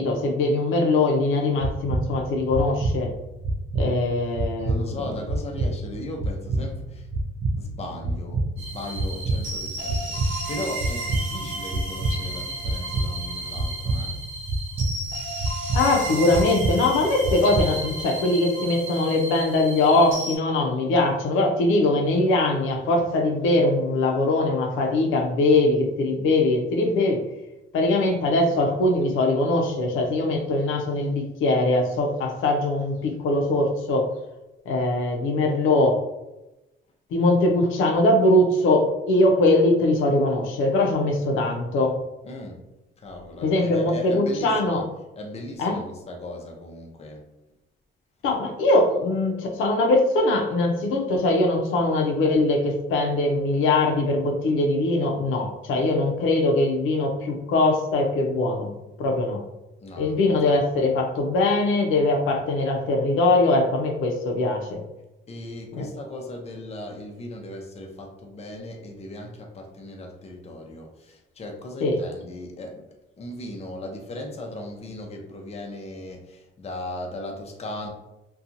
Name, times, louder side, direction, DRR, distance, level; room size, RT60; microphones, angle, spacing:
voice 1, 0.0-3.1 3.7-5.0 15.7-27.2 27.7-34.1 34.7-36.0 37.1-41.9 43.4-44.8 45.6-45.8 48.2-58.7 59.0-59.4 60.0-64.8 65.7-65.8 71.8-72.0, left 2 dB, 85° left, 1 dB, 0.6 m, -21 dB
sound 1, 1.6-18.0, right 2 dB, 55° right, 0.5 m, -29 dB
voice 2, 4.6-7.1 7.6-14.2 42.2-42.6 43.0-44.8 45.2-47.2 59.8-60.3 65.3-72.8 73.2-77.9, left 1 dB, 30° left, 2 dB, 0.6 m, -37 dB
sound 2, 8.6-20.4, right 1 dB, 85° right, 0.9 m, -34 dB
2.6 x 2.3 x 2.5 m, 0.95 s
cardioid pair, 90°, 20 cm